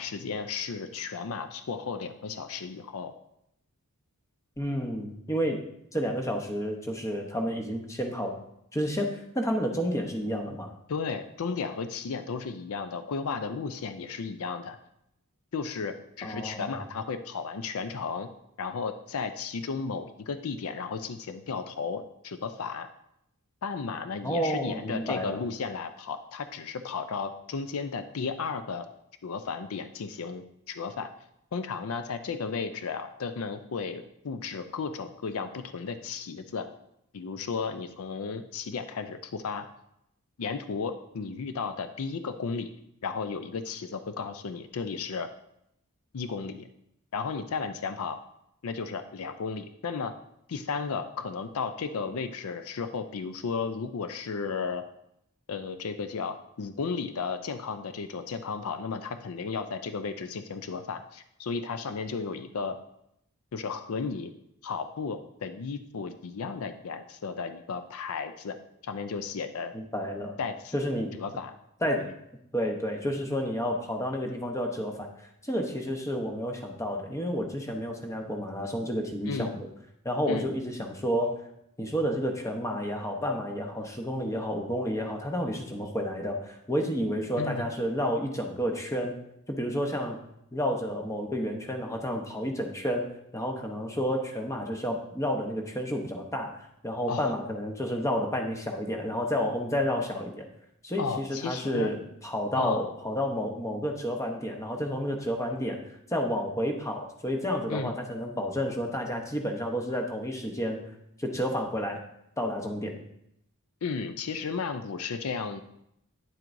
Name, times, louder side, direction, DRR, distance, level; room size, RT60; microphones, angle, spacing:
voice 1, 0.0-3.1 10.9-14.8 15.5-18.3 18.6-22.9 23.6-28.9 29.2-31.1 31.5-36.7 37.1-39.7 40.4-42.7 43.0-45.3 46.1-46.7 47.1-48.2 48.6-50.1 50.5-54.8 55.5-62.8 63.5-64.3 64.6-68.6 68.8-69.7 70.4-70.7 71.1-71.5 71.9-72.0 79.3-79.6 80.3-80.5 87.4-87.7 97.1-97.3 101.0-101.9 102.6-102.9 107.7-107.9 113.8-115.6, left 5 dB, 70° left, 10 dB, 0.5 m, -34 dB
voice 2, 4.6-5.6 5.9-8.4 8.7-10.7 16.2-16.8 24.2-25.4 69.7-70.4 70.7-71.2 71.8-72.1 72.5-75.1 75.4-79.7 80.0-81.4 81.8-89.2 89.5-90.2 90.5-100.4 100.8-105.8 106.1-110.8 111.2-112.0 112.4-113.0, equal, 15° left, 3 dB, 0.9 m, -30 dB
9.2 x 7.5 x 2.6 m, 0.78 s
head